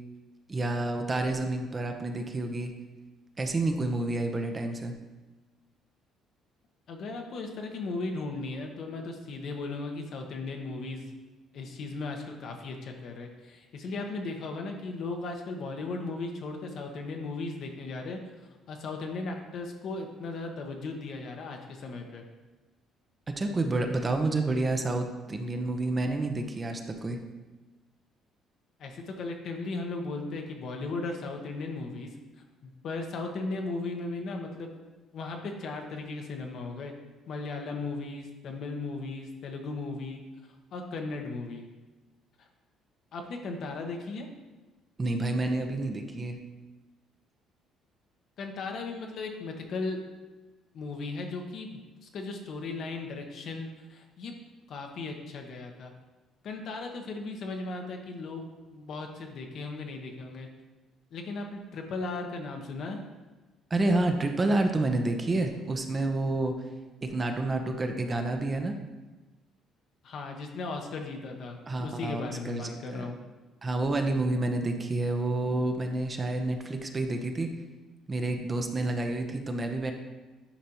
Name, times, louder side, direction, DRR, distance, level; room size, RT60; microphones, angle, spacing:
voice 1, 0.5-2.7 3.4-4.9 23.3-27.2 45.0-46.4 63.7-66.5 67.0-68.8 71.7-73.1 73.6-77.5 78.1-79.9, right 2 dB, 25° right, 5 dB, 0.7 m, -29 dB
voice 2, 6.9-11.1 11.5-18.2 18.7-22.2 28.8-32.1 32.6-34.7 35.1-36.9 37.3-40.2 40.7-41.7 43.1-44.3 48.4-50.0 50.7-54.3 54.7-55.9 56.4-60.5 61.1-63.0 70.0-73.2, left 3 dB, 60° left, 3 dB, 1.1 m, -36 dB
10.0 x 5.1 x 3.0 m, 1.2 s
cardioid pair, 105°, 0 cm